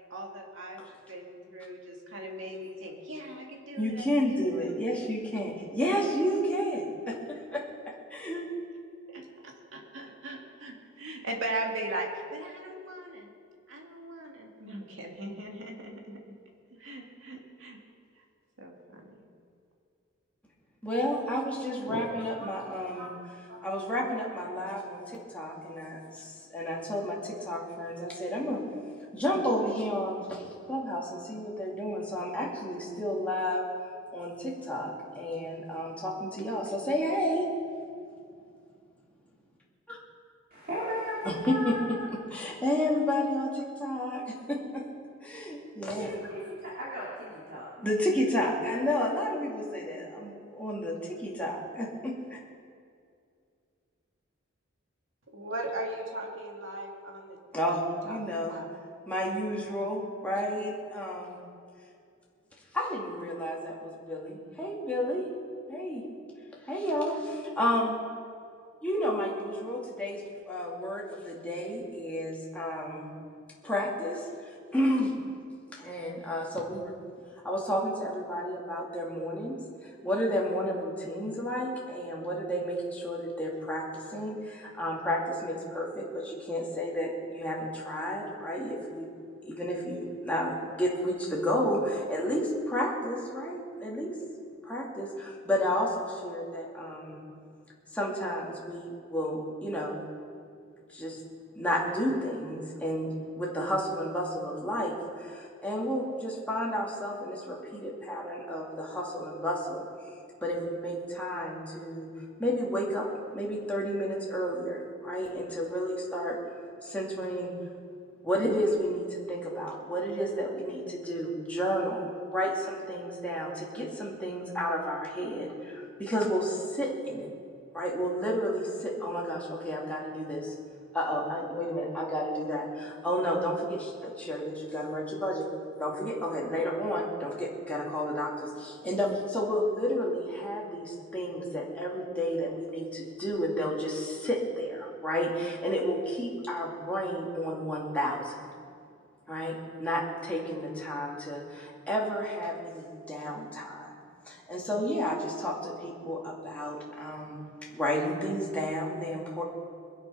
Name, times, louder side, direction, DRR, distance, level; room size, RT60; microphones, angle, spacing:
voice 1, 0.1-4.6 4.9-5.2 9.1-13.3 13.7-16.2 16.7-17.8 18.2-18.3 18.6-19.3 55.3-57.4 58.1-58.2 58.5-58.7, right 1 dB, 70° right, 1 dB, 2.3 m, -39 dB
voice 2, 3.8-7.6 8.1-8.4 20.8-23.1 23.6-28.6 29.1-33.7 34.1-37.5 39.9-40.0 41.2-41.8 42.3-44.8 45.2-46.1 47.8-52.4 57.5-58.6 59.1-61.4 62.7-65.2 65.7-66.1 66.6-68.0 68.8-70.2 70.5-73.1 73.6-74.3 74.7-75.1 75.7-76.9 77.4-89.1 89.4-94.2 94.6-97.2 97.9-100.0 100.9-101.2 101.5-109.8 110.4-112.1 112.4-113.1 113.3-116.4 116.8-117.5 118.2-127.3 127.7-130.5 130.9-135.5 135.8-148.5 149.3-154.0 154.3-157.4 157.7-159.4, equal, 5° left, -4 dB, 2.6 m, -31 dB
voice 3, 40.5-42.0 46.0-47.7 48.6-48.7, equal, 50° right, -7 dB, 2.5 m, -36 dB
22.0 x 8.2 x 5.8 m, 2.3 s
head